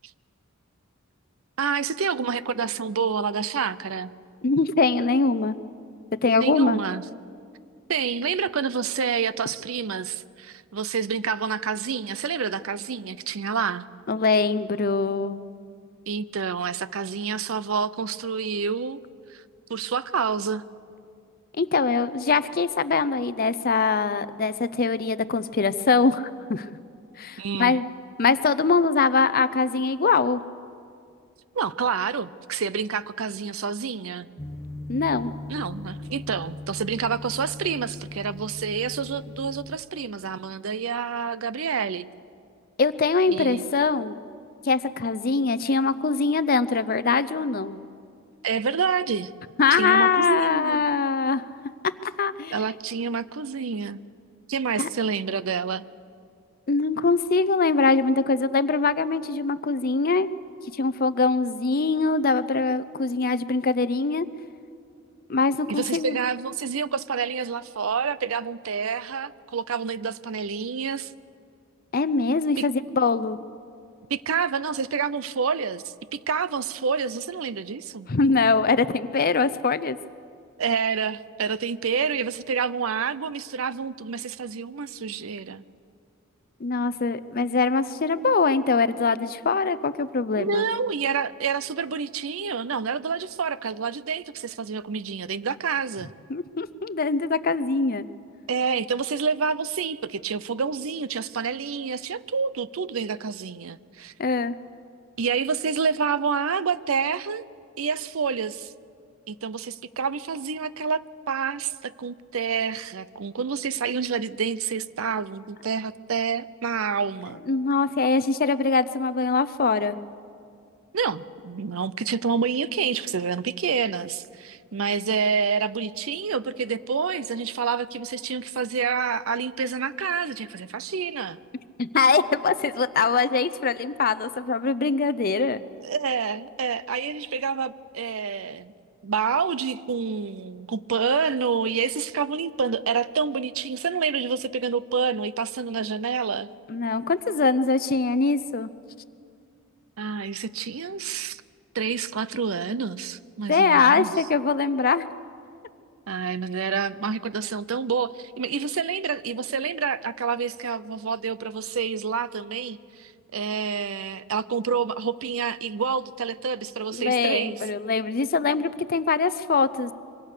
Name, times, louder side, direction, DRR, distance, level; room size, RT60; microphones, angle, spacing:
voice 1, 1.6-4.1 6.4-7.0 7.9-13.9 16.1-19.0 19.3-19.4 19.7-20.6 27.4-27.8 31.5-34.3 35.5-42.1 43.3-43.6 48.4-49.3 49.7-50.8 52.5-54.0 54.5-55.8 65.7-71.1 72.6-72.7 74.1-78.1 80.6-85.6 90.4-96.1 98.5-104.1 105.2-107.4 107.8-108.7 109.3-117.4 120.9-131.4 135.8-138.7 139.0-146.5 150.0-151.4 151.7-154.1 156.1-167.6, right 6 dB, 75° right, 17 dB, 0.6 m, -28 dB
voice 2, 4.4-5.6 6.2-6.8 14.1-15.4 21.6-26.7 27.2-27.8 28.2-30.4 34.9-35.3 42.8-44.2 44.6-47.8 49.6-51.4 52.0-52.6 54.8-54.9 56.7-60.3 60.7-64.3 65.3-66.2 71.9-73.4 78.1-80.0 86.6-90.7 96.3-98.0 104.2-104.5 117.5-120.0 131.8-135.6 146.7-148.7 153.5-155.1 166.9-169.9, left 4 dB, 45° left, 15 dB, 0.6 m, -22 dB
sound 1, 34.4-39.8, left 2 dB, 15° left, 0.9 m, -39 dB
25.5 x 24.0 x 6.7 m, 2.4 s
head